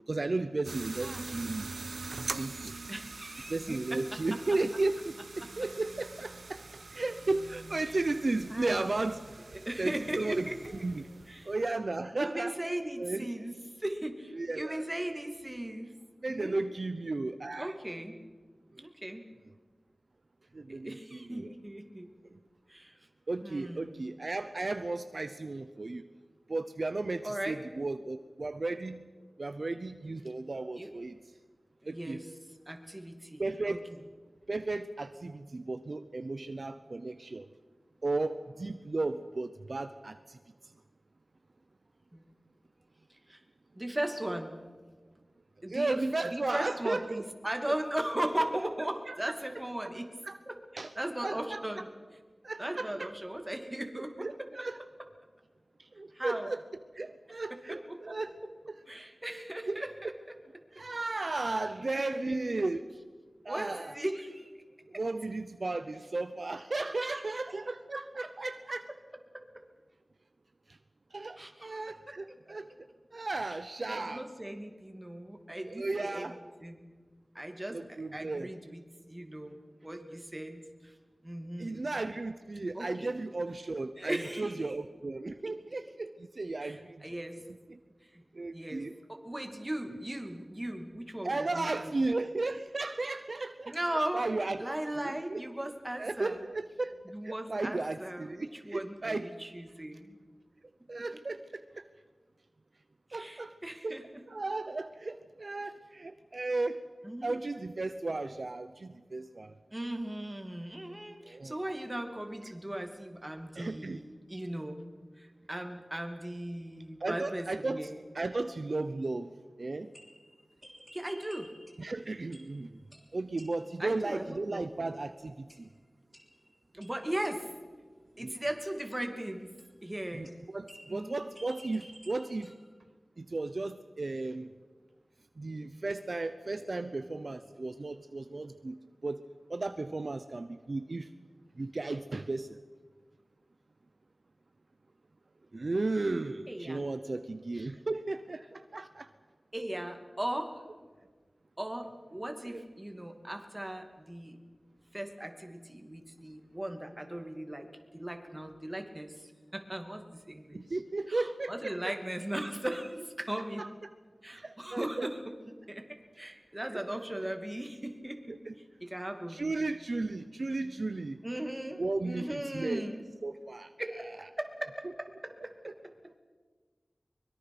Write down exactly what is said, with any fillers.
because I know the person will not kill me. Simple. The person will not kill me. I think this is play about thirty someone will kill me. Oh yeah, You've been nah. saying it since. Yeah, You've been nah. saying it since. Make them not kill me. Oh. Ah. Okay. Okay. Make them not kill me. Oh. Okay, okay. I have I have one spicy one for you, but we are not meant to All say the right. word. But we have already we have already used another word for You. it. Okay. Yes. Activity. Okay. Perfect perfect activity but no emotional connection, or deep love but bad activity. The first one. Yeah, the The first the first one one. is I don't know what that second one is. That's not option. That's not option. What are you? How? Ah, David. What's Ah, the one minute man dey suffer. Ah, I did not sharp. say anything, no. I Oh didn't say yeah, anything. I just no a- problem. agreed with, you know, what you said. You did not Mm-hmm. agree with me. I gave you Okay. option and you chose your option. You say you agreed with Yes. me. Yes. Okay. Oh, wait, you, you, you. Which one I would don't you ask choose? you. Why you No, lie, asking lie. You me? must answer. You must Why you asking answer. Which me? one are you Why? choosing? Eh, I'll choose the first one, Sha. I'll choose the first one. Mm-hmm, mm-hmm. So why you now coming to do as if I'm the, you know, I'm I'm the I bad thought I person thought here? I thought you love love. Eh? Yeah, I do. Okay, but you I don't do. I like you don't love like love. bad activity. But yes, it's there are two different things here. But but what what if what if it was just um the first time first time performance was not was not good, but other performance can be good if you guide the person. Mm, Hey, she no yeah. wan talk again. Hey, yeah. Or or what if, you know, after the first activity with the one that I don't really like, the like now, the likeness. What's this English? What's the likeness now starts coming? That's an option that be it can happen. Truly, truly, truly, truly, Mm-hmm. one minute men Mm-hmm. suffer.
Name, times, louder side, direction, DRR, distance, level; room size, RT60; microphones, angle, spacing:
voice 1, 0.1-1.7 2.2-2.7 3.5-9.2 9.8-10.4 10.8-11.0 11.5-12.5 13.0-13.3 14.3-14.8 16.2-17.7 20.5-21.5 22.3-22.4 23.3-26.1 26.5-29.0 29.4-31.2 31.9-32.2 33.4-33.8 34.5-37.5 38.0-40.4 45.7-47.2 49.1-49.2 50.2-50.4 50.8-50.9 51.2-51.6 52.4-53.1 54.2-54.8 55.8-56.6 57.0-58.3 59.7-59.8 60.7-62.8 63.4-63.9 65.0-68.9 70.7-70.8 71.1-72.7 73.1-74.2 75.7-76.4 77.7-78.5 81.6-87.0 87.5-87.8 88.3-88.9 91.2-93.8 94.1-94.6 95.0-95.4 96.0-96.9 97.2-99.3 100.9-101.8 103.1-103.5 103.8-104.0 104.3-106.8 107.2-109.5 111.2-111.5 113.5-114.0 117.0-117.9 118.1-119.3 119.6-119.9 121.8-122.8 123.1-125.7 128.2-128.3 130.1-130.3 130.5-132.5 133.2-134.5 135.4-138.8 139.0-139.2 139.5-141.1 141.6-142.6 145.5-149.1 152.4-152.6 160.5-162.0 163.6-163.7 164.4-165.1 166.7-166.8 168.5-168.6 169.3-171.2 171.8-172.8 173.2-173.7, right 2 dB, 60° right, 10 dB, 0.8 m, -34 dB
sound 1, 0.6-11.7, right 3 dB, 85° right, 1.0 m, -44 dB
voice 2, 2.9-4.2 5.4-5.5 7.8-8.0 8.5-8.9 9.5-10.7 11.3-11.5 12.1-15.9 16.3-16.6 17.6-18.2 18.8-19.2 20.7-22.1 22.7-23.0 23.4-24.0 27.2-27.6 30.8-30.9 31.8-32.3 32.7-33.8 42.1-42.2 43.3-43.4 43.8-44.5 45.6-46.0 46.2-50.1 50.5-51.9 52.6-54.7 56.1-56.5 57.5-58.2 58.9-60.1 60.7-60.8 61.8-62.7 63.5-64.5 66.8-67.2 69.3-69.6 71.4-71.8 72.1-72.4 73.4-73.6 73.9-76.9 77.3-79.6 79.8-80.9 81.2-81.8 82.7-83.1 84.0-84.7 86.6-87.4 88.1-88.2 88.5-91.9 93.7-94.3 94.6-96.4 97.1-100.2 103.1-104.1 107.0-107.4 109.7-114.8 115.2-118.0 120.9-121.5 123.8-124.7 126.7-127.5 128.2-130.3 130.9-131.2 146.5-146.8 147.5-147.7 149.5-150.6 151.6-154.4 154.9-160.6 161.1-163.7 164.2-165.2 165.7-168.2 168.8-169.5 170.6-170.8 171.2-173.0 173.8-174.1 174.4-175.9, right 1 dB, 20° right, 5 dB, 2.5 m, -38 dB
sound 2, 119.8-122.0 122.3-122.6 122.9-123.9 125.5-125.8 126.1-127.6 128.9-130.0 130.2-132.7, equal, 15° left, 3.4 m, -55 dB
23.5 x 22.0 x 6.1 m, 1.4 s
wide cardioid pair, 80°, 0 cm